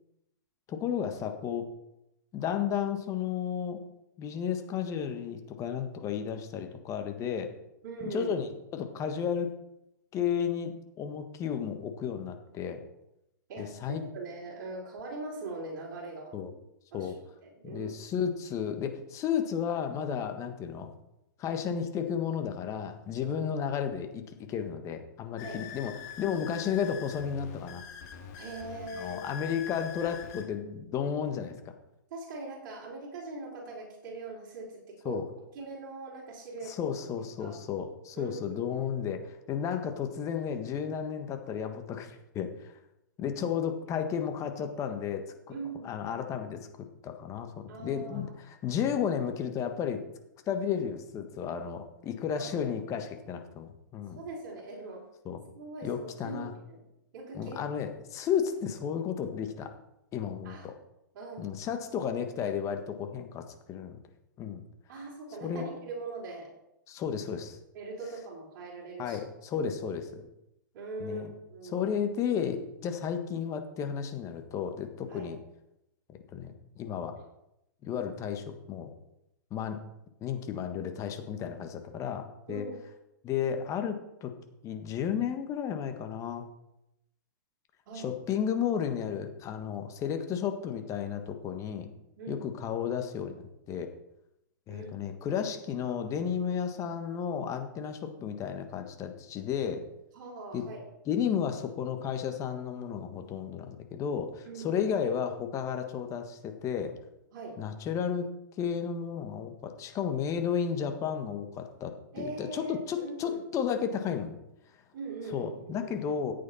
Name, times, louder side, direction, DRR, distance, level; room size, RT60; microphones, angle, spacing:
voice 1, 0.7-1.7 2.3-3.8 4.2-7.5 8.0-9.5 10.1-12.8 13.6-14.0 16.3-16.5 16.9-17.2 17.6-20.9 21.4-24.2 24.5-27.8 28.9-31.6 35.0-35.2 36.7-42.7 43.2-45.2 45.8-46.6 47.0-47.5 47.8-50.0 50.5-54.2 55.2-55.4 55.8-56.5 57.3-59.7 60.1-60.7 61.4-64.0 64.4-64.6 65.4-65.6 66.9-67.6 69.0-70.3 71.0-71.3 71.6-75.4 76.3-77.1 77.8-78.9 79.5-79.8 80.2-82.6 83.2-84.3 84.6-86.5 88.0-91.9 92.3-93.4 93.7-93.9 94.7-99.8 100.5-100.7 101.1-106.9 107.6-108.2 108.6-114.3 115.3-116.3, left 8 dB, 30° left, 6 dB, 1.5 m, -33 dB
voice 2, 7.8-8.4 13.5-16.3 16.9-17.1 17.4-18.0 23.2-23.4 25.4-25.6 28.3-29.5 32.1-35.2 35.5-36.8 37.2-37.6 38.2-38.8 45.5-45.9 47.7-48.3 52.3-52.5 54.1-55.0 55.5-56.8 57.1-57.6 60.4-60.7 61.1-61.5 64.9-66.5 67.7-69.2 70.7-71.2 71.5-71.9 75.1-75.4 82.5-82.7 87.9-88.1 92.2-92.5 94.7-94.9 100.1-100.8 104.4-104.9 107.3-107.6 112.1-113.4 114.9-115.9, right 3 dB, 50° right, -5 dB, 4.1 m, -41 dB
sound 1, 25.4-30.4, left 7 dB, 50° left, 2.5 m, -44 dB
14.5 x 8.5 x 4.2 m, 0.85 s
hypercardioid pair, 120°, 11 cm